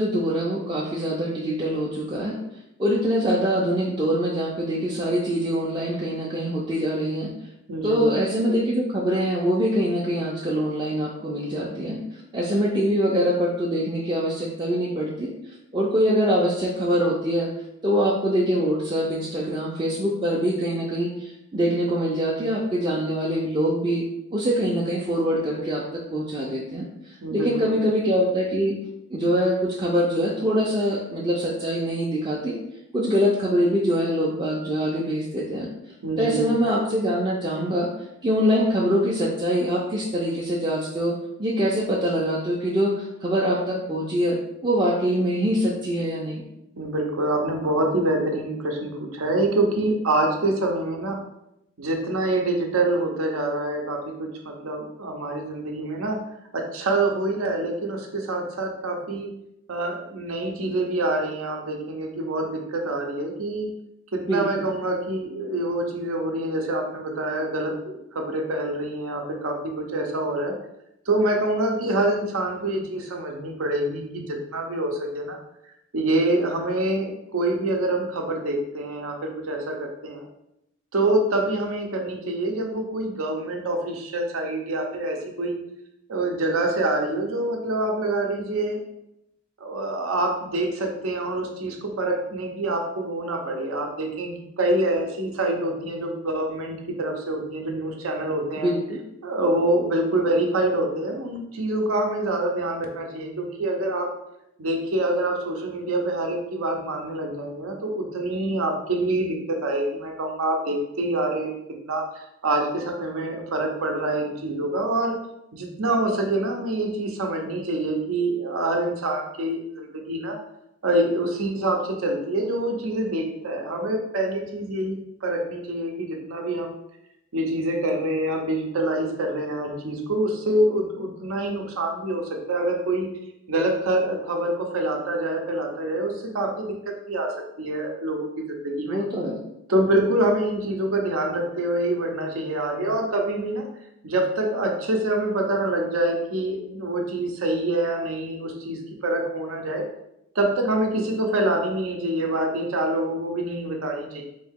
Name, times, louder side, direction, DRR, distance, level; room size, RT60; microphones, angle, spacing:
voice 1, 0.0-2.4 2.8-7.3 7.8-12.0 12.3-17.5 17.8-24.0 24.3-26.9 27.3-28.7 29.1-32.6 32.9-35.7 36.2-37.9 38.2-46.4 64.3-64.7 98.6-99.0 138.9-139.4, equal, 20° right, -5 dB, 0.5 m, -24 dB
voice 2, 7.7-8.1 27.2-27.8 36.0-36.5 46.8-51.2 51.8-56.2 56.5-59.3 59.7-63.7 64.1-70.5 71.1-75.4 75.9-80.2 80.9-85.6 86.1-88.8 89.6-98.7 99.2-104.1 104.6-111.5 111.9-115.2 115.5-120.4 120.8-124.9 125.2-126.7 127.3-133.1 133.5-136.7 137.1-137.3 137.6-139.0 139.7-143.7 144.0-148.8 149.0-149.8 150.3-154.2, right 1 dB, 75° right, 2 dB, 0.7 m, -26 dB
3.9 x 2.7 x 3.6 m, 0.83 s
head